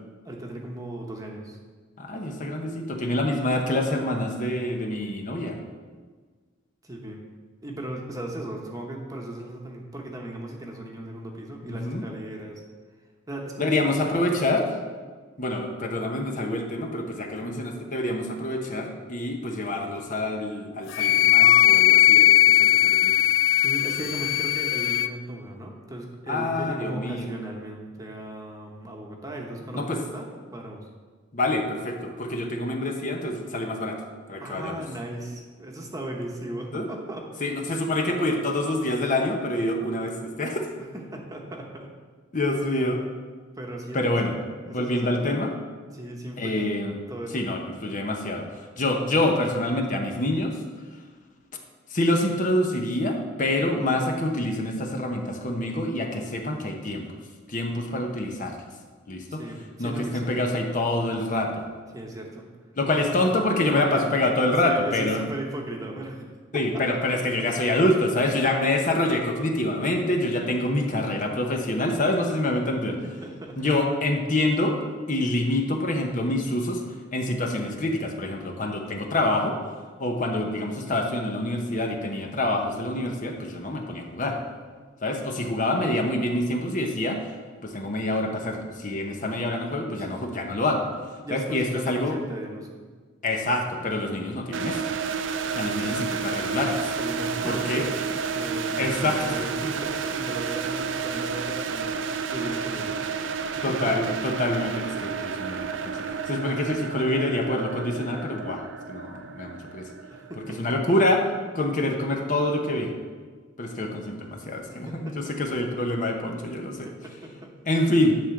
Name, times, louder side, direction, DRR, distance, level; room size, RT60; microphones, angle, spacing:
voice 1, 0.2-1.6 6.8-7.2 7.6-12.6 13.3-14.4 17.4-17.6 23.6-30.9 34.4-37.5 40.8-41.9 43.5-44.4 44.7-45.4 45.9-46.6 47.1-47.5 59.4-60.5 61.9-62.5 63.0-63.3 63.6-64.2 64.6-66.3 66.7-66.8 67.4-67.5 73.0-73.6 90.0-90.4 91.2-92.8 95.7-96.2 97.0-101.9 102.3-104.0 110.1-111.0 114.7-115.5 116.8-117.5, right 1 dB, 20° right, 0 dB, 1.1 m, -37 dB
voice 2, 2.0-5.6 11.6-12.0 13.6-14.7 15.4-23.2 26.3-27.3 29.7-30.0 31.3-34.0 34.3-34.8 36.7-36.8 37.4-40.6 42.3-43.0 43.9-44.3 44.7-45.5 46.4-46.9 47.3-50.6 51.9-57.1 57.5-58.6 59.1-59.4 59.8-61.7 62.8-65.2 66.5-73.0 73.6-74.8 75.1-79.6 80.0-84.4 85.0-87.3 87.6-90.8 91.3-92.2 93.2-94.8 95.5-96.9 97.4-97.8 98.8-99.7 103.6-108.6 108.9-109.9 110.6-111.2 111.5-112.9 113.6-116.9 117.7-118.2, left 1 dB, 40° left, 2 dB, 0.9 m, -26 dB
Wind instrument woodwind instrument, 20.9-25.1, left 13 dB, 75° left, 0.3 m, -18 dB
sound 1, 94.5-111.4, right 5 dB, 70° right, 0.5 m, -31 dB
10.5 x 3.7 x 7.1 m, 1.5 s
head